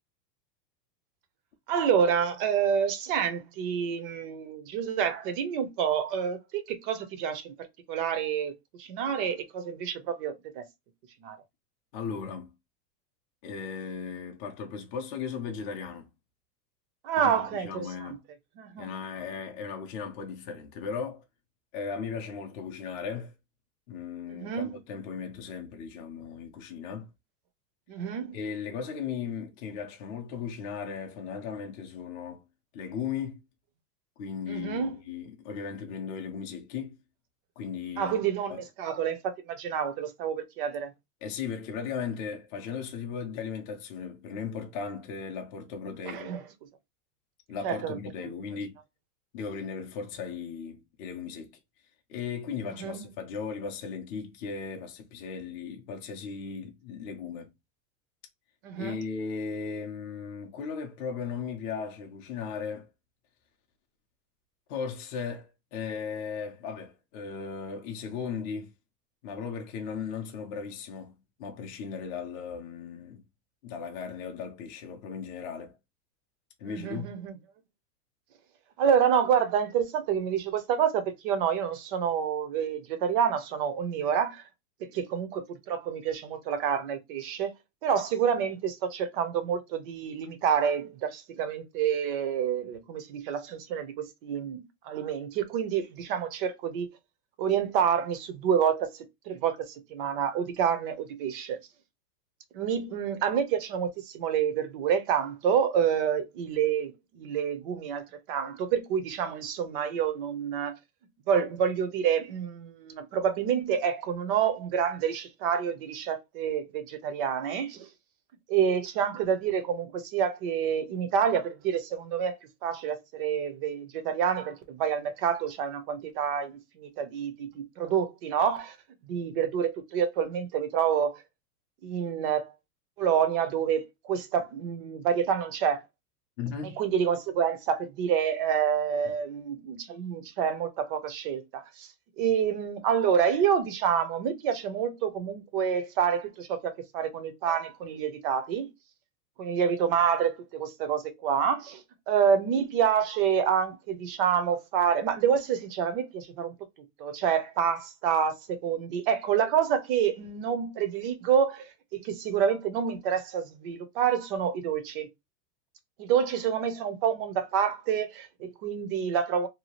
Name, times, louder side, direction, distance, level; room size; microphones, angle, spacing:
voice 1, 1.7-7.5 7.9-10.7 11.2-11.4 17.0-18.2 18.6-18.9 24.3-24.7 27.9-28.4 34.5-35.0 38.0-40.9 46.1-46.4 47.6-48.0 52.8-53.1 58.6-59.0 76.6-77.3 78.8-84.4 84.8-87.5 87.8-96.9 97.4-98.9 99.3-101.6 102.5-110.7 111.3-117.9 118.5-128.8 129.1-131.2 131.8-132.5 133.0-135.8 136.8-141.9 142.2-148.7 149.4-156.5 157.0-165.1 166.0-169.5, right 8 dB, 35° right, 0.5 m, -28 dB
voice 2, 11.9-12.5 13.4-16.1 17.1-18.2 18.8-21.2 21.7-23.3 23.9-27.1 28.3-32.4 32.7-33.4 34.2-37.0 37.6-38.2 38.5-38.6 41.2-46.3 47.5-48.7 49.3-51.5 52.1-57.5 58.8-62.9 64.7-68.7 69.2-73.2 73.6-75.7 76.6-77.1 136.4-136.8, left 6 dB, 35° left, 0.5 m, -37 dB
2.7 x 2.3 x 2.9 m
supercardioid pair, 155°, 47 cm